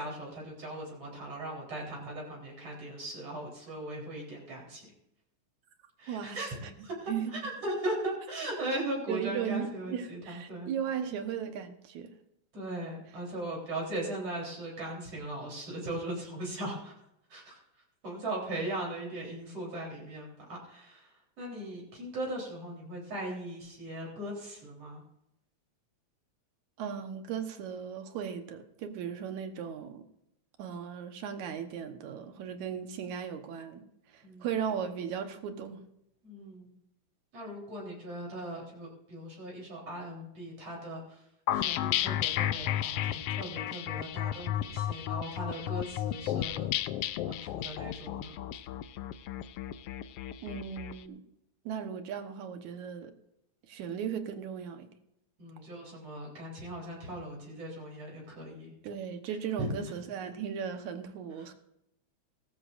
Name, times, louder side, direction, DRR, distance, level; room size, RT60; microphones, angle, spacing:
voice 1, 0.0-4.9 6.0-6.5 6.8-10.7 12.5-16.9 17.3-25.0 34.2-34.5 36.2-36.7 37.3-41.2 41.5-46.7 47.2-48.6 55.4-58.7 59.3-59.4 61.4-61.5, right 1 dB, 55° right, -3 dB, 4.9 m, -39 dB
voice 2, 6.1-6.4 6.6-6.7 7.1-7.3 9.1-12.2 26.8-30.1 30.6-33.8 34.1-35.8 50.4-51.2 51.7-53.1 53.7-54.9 58.8-61.5, right 8 dB, 80° right, 7 dB, 2.5 m, -37 dB
sound 1, 41.5-50.9, left 12 dB, 85° left, 1.3 m, -33 dB
18.5 x 14.5 x 2.6 m, 0.82 s
omnidirectional pair, 3.4 m